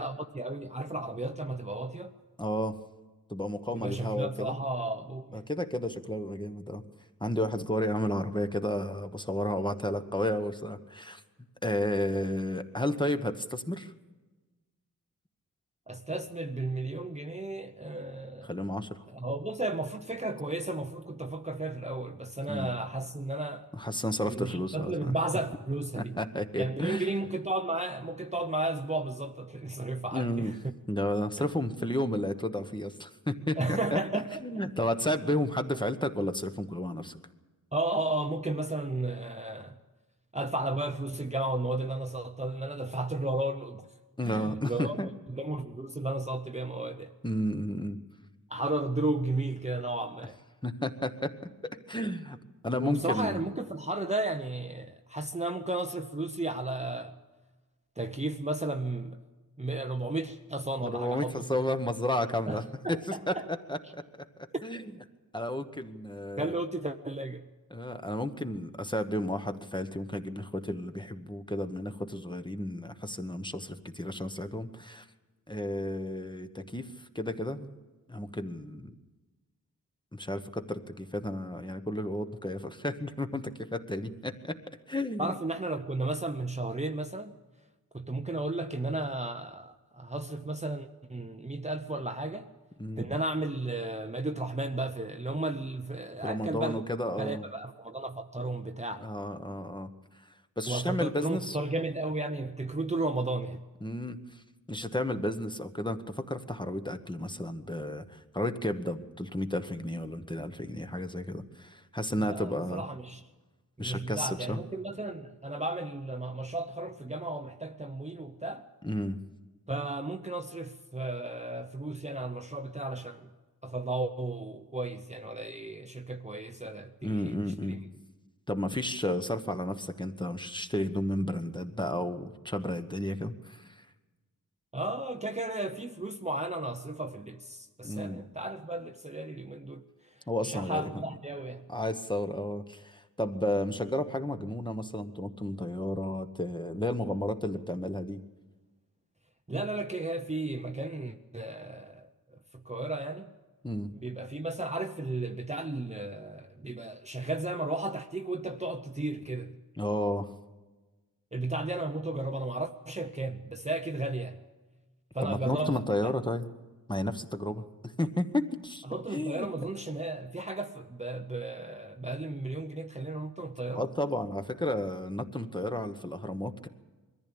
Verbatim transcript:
واطيه قوي، عارف العربيات لما تبقى واطيه اه، تبقى مقاومة بيبقى للهواء شكلها وكده. بصراحه آه، مبهر. كده كده شكلها بيبقى جامد اه. عندي واحد جاري عامل عربية كده، بصورها وابعتها لك، قوية أوي بصراحة. أه هل طيب هتستثمر؟ استثمر بالمليون جنيه آه، خليهم عشرة. هو بص، هي المفروض فكره كويسه، المفروض كنت افكر فيها في الاول، بس انا مم. حاسس ان انا حاسس إن صرفت من الفلوس الشخصيات خلاص اللي آه. بتبعزق في فلوسها دي. يعني مليون جنيه ممكن تقعد معاه، ممكن تقعد معاه اسبوع بالظبط هتلاقي صرفها عادي. مم. ده صرفهم في اليوم اللي هيتوضع فيه أصلا. طب هتساعد بيهم حد في عيلتك ولا تصرفهم كلهم على نفسك؟ اه اه اه ممكن مثلا آه، ادفع لابويا فلوس الجامعه والمواد اللي انا سقطتها، لان انا دفعت له وراه اللي قدام، اه. اللي وراه قدامه الفلوس اللي انا سقطت بيها مواد يعني. مم. احاول اديله الجميل كده نوعا ما. انا وبصراحه يعني ممكن. ممكن في الحر ده يعني حاسس ان انا ممكن اصرف فلوسي على تكييف مثلا م- أربعمية حصان ولا حاجه أربعمية احطه في حصان اوضتي، مزرعة كاملة. انا ممكن خلي آه، اوضتي ثلاجه. آه، انا ممكن اساعد بيهم واحد في عيلتي، ممكن اجيب لي اخواتي اللي بيحبوه كده، بما ان اخواتي صغيرين، حاسس ان انا مش هصرف كتير عشان اساعدهم. أه تكييف كده كده يعني ممكن. مش عارف اكتر التكييفات، انا يعني كل الاوض مكيفه. نجيب لهم تكييفات تاني. تعرف ان احنا لو كنا مثلا من شهرين مثلا، كنت ممكن اقول لك ان انا هصرف مثلا مئة ألف ولا حاجه في ان أمم، انا اعمل آه، مائده رحمن بقى، في اللي هم ال- في في اكل بقى رمضان وكده الغلابه اه. بقى في رمضان، افطرهم بتاع، اه اه اه. بس مش هتعمل وافطر لهم فطار بيزنس؟ جامد قوي يعني يفتكروه طول رمضان يعني. مم. مش هتعمل بيزنس او كده؟ أنا كنت افكر افتح عربيه اكل مثلا، ب عربيه كبده ب تلتمية الف جنيه ولا ميتين الف جنيه، حاجه زي كده. حاسس انها لا تبقى. بصراحه مش مش مش هتكسب بتاعتي يعني. صح؟ ممكن مثلا انا بعمل م- مشروع تخرج في الجامعه ومحتاج تمويل وبتاع، امم. فممكن اصرف آه، فلوس يعني على المشروع بتاعي علشان اطلعه كويس يعني، ولا اي شركه كويسه تيجي تشتري امم. مني. طب ما فيش صرف على نفسك انت؟ مش تشتري هدوم من براندات بقى وتشبرق الدنيا كده؟ اه كده كده في فلوس معينه انا هصرفها في اللبس، بس يعني انت امم. عارف بقى اللبس غالي اليومين دول، هو مش اصلا هلحق غالي افرح فاهم. بيه قوي يعني. عايز ثورة اه. طب آه، مش هتجرب حاجة مجنونة مثلا، تنط من طيارة، ت- اللي هي المغامرات اللي بتعملها دي؟ لا لا لا، كده كده في مكان آه، في القاهره يعني، امم. بيبقى في مثلا عارف ال- بتاع ال- بيبقى شغال زي مروحه تحتيك وانت بتقعد تطير كده. اه. البتاع دي انا هموت واجربها، انا ما اعرفش هي بكام بس هي اكيد غاليه يعني، طب فانا ما تنط من اجربها طيارة يعني. طيب، ما هي نفس التجربة. انط من الطياره ما اظنش ان هي في حاجه في ب... ب... باقل من مليون جنيه تخليني انط من اه الطياره. طبعا، على فكرة النط من الطيارة على- في الأهرامات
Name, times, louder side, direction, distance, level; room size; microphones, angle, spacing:
voice 1, 0.0-2.1 3.7-5.5 15.9-18.5 19.1-23.7 24.3-26.2 26.6-30.6 33.5-34.4 37.7-39.8 40.3-43.9 44.2-45.0 45.3-47.1 48.5-50.4 52.8-57.2 58.0-59.2 59.6-61.5 62.5-63.4 64.5-64.6 66.4-67.5 85.2-87.3 87.9-92.5 93.0-96.8 97.2-99.1 100.7-103.6 112.3-113.2 113.8-118.7 119.7-123.3 123.6-127.8 134.7-139.8 140.1-141.7 149.5-153.3 153.9-159.5 161.3-164.4 165.1-165.8 168.9-173.9, right 2 dB, 20° right, 0.8 m, -34 dB
voice 2, 2.4-2.8 3.3-4.6 5.3-6.8 7.2-11.2 11.6-13.9 18.4-19.0 22.5-22.7 23.7-25.1 26.0-27.1 30.1-30.5 30.9-34.0 34.4-37.2 44.2-45.1 47.2-48.0 50.6-51.3 51.6-52.4 52.6-53.4 60.8-63.4 63.7-63.8 64.6-64.8 65.3-66.5 67.7-75.1 75.5-77.7 78.1-78.9 80.1-84.6 84.9-85.3 92.8-93.1 96.2-97.4 99.0-99.9 100.6-101.6 103.8-104.4 104.7-112.8 113.8-114.6 118.8-119.2 127.0-127.8 128.5-133.8 137.8-138.2 140.3-140.9 141.7-148.2 153.6-153.9 159.8-160.3 165.2-166.5 166.9-168.8 169.1-169.5 173.7-176.7, left 1 dB, 15° left, 1.1 m, -32 dB
21.5 x 14.5 x 8.7 m
wide cardioid pair, 100°, 36 cm